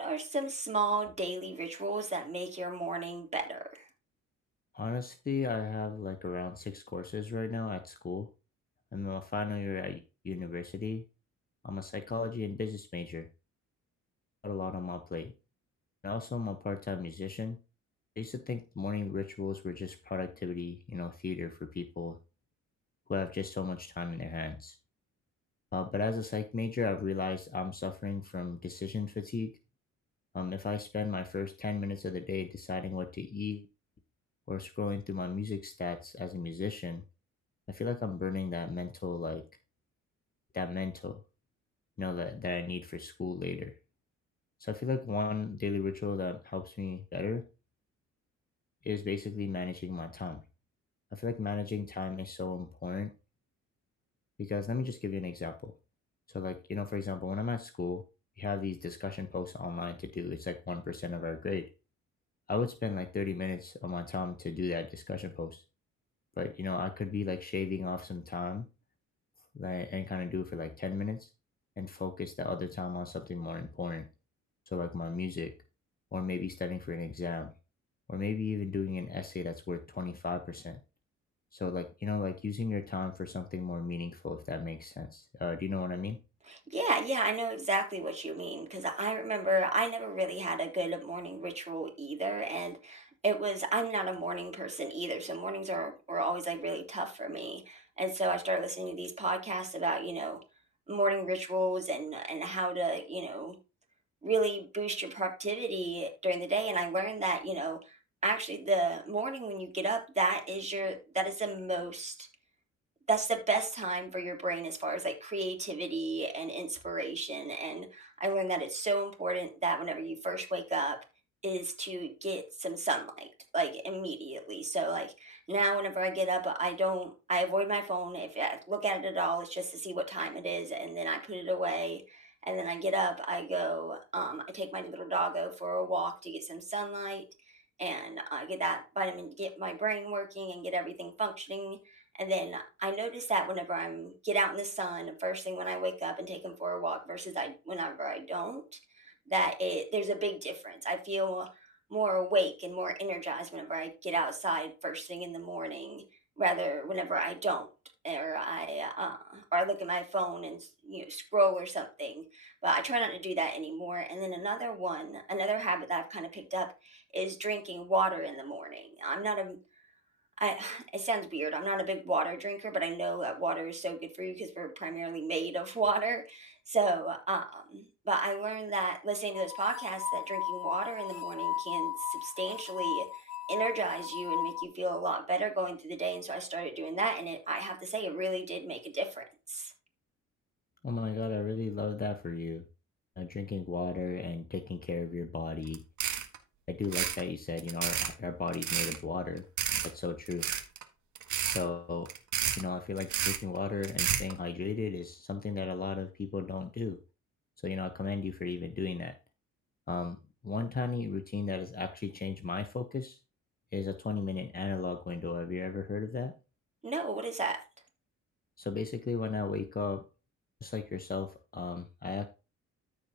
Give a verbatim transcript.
are some small daily rituals that make your morning better? Honestly, I have like around six courses right now at school. I'm a final year at university. I'm a psychology and business major. Got a lot on my plate. And also, I'm a part-time musician. I used to think morning rituals were just productivity, you know, theater for people who have just so much time in their hands. Uh, but as a psych major, I've realized I'm suffering from decision fatigue. Um, if I spend my first ten minutes of the day deciding what to eat or scrolling through my music stats as a musician, I feel like I'm burning that mental, like, that mental, you know, that, that I need for school later. So I feel like one daily ritual that helps me better is basically managing my time. I feel like managing time is so important because let me just give you an example. So, like, you know, for example, when I'm at school, we have these discussion posts online to do. It's like one percent of our grade. I would spend like thirty minutes of my time to do that discussion post. But, you know, I could be like shaving off some time like, and kind of do it for like ten minutes and focus the other time on something more important. So, like my music, or maybe studying for an exam, or maybe even doing an essay that's worth twenty-five percent. So, like, you know, like using your time for something more meaningful, if that makes sense. Uh, do you know what I mean? Yeah, yeah, I know exactly what you mean because I remember I never really had a good morning ritual either. And it was, I'm not a morning person either. So mornings are were always like really tough for me. And so I started listening to these podcasts about, you know, morning rituals and and how to, you know, really boost your productivity during the day. And I learned that, you know, actually the morning when you get up, that is your that is the most that's the best time for your brain as far as like creativity and inspiration. And I learned that it's so important that whenever you first wake up is to get some sunlight like immediately. So like now whenever I get up, I don't I avoid my phone. If I look at it at all, it's just to see what time it is and then I put it away. And then I get up, I go, um, I take my little doggo for a walk to get some sunlight and I get that vitamin, get my brain working and get everything functioning. And then I notice that whenever I'm get out in the sun, first thing when I wake up and take them for a walk versus I whenever I don't, that it there's a big difference. I feel more awake and more energized whenever I get outside first thing in the morning, rather whenever I don't, or I uh, or I look at my phone and you know scroll or something. But I try not to do that anymore. And then another one, another habit that I've kind of picked up is drinking water in the morning. I'm not a I, it sounds weird. I'm not a big water drinker, but I know that water is so good for you because we're primarily made of water. So, um, but I learned that listening to those podcasts that drinking water in the morning can substantially energize you and make you feel a lot better going through the day. And so I started doing that, and it, I have to say, it really did make a difference. Oh my God, I really love that for you. Uh, drinking water and taking care of your body. I do like that you said, you know, our, our body's made of water. That's so true. So, you know, I feel like drinking water and staying hydrated is something that a lot of people don't do. So, you know, I commend you for even doing that. Um, one tiny routine that has actually changed my focus is a twenty minute analog window. Have you ever heard of that? No, what is that? So basically, when I wake up, just like yourself, um, I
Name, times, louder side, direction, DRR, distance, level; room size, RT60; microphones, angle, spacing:
voice 1, 0.0-3.8 86.5-100.4 100.9-103.6 104.2-108.0 108.2-112.3 113.1-121.0 121.4-123.3 123.5-137.2 137.8-151.5 151.9-156.0 156.4-157.7 158.0-169.6 170.4-189.7 216.8-217.6, right 2 dB, 20° right, 2 dB, 3.3 m, -33 dB
voice 2, 4.7-8.3 8.9-11.1 11.6-13.3 14.4-15.3 16.0-17.6 18.2-22.2 23.1-24.8 25.7-29.5 30.3-33.7 34.5-37.0 37.7-39.4 40.5-41.2 42.0-43.7 44.6-47.4 48.8-50.4 51.1-53.1 54.4-55.7 56.3-58.0 58.4-61.7 62.5-65.6 66.4-68.7 69.5-71.3 71.8-74.1 74.7-75.6 76.1-77.5 78.1-80.8 81.5-86.2 190.8-192.7 193.2-195.8 196.7-199.5 199.8-200.5 201.4-202.1 202.5-207.0 207.6-209.1 209.9-210.2 210.4-213.2 213.7-216.3 218.6-220.1 220.6-222.3, left 4 dB, 30° left, 8 dB, 1.1 m, -35 dB
sound 1, 179.3-184.7, left 14 dB, 60° left, 0.6 m, -36 dB
sound 2, 195.7-195.8 196.0-196.4 196.8-197.2 197.6-198.1 198.5-199.0 199.6-199.9 200.3-200.8 201.2-201.6 202.1-202.6 203.0-203.4 203.8-204.3, right 9 dB, 70° right, 1.7 m, -30 dB
14.0 x 5.1 x 2.9 m, 0.29 s
cardioid pair, 90°, 30 cm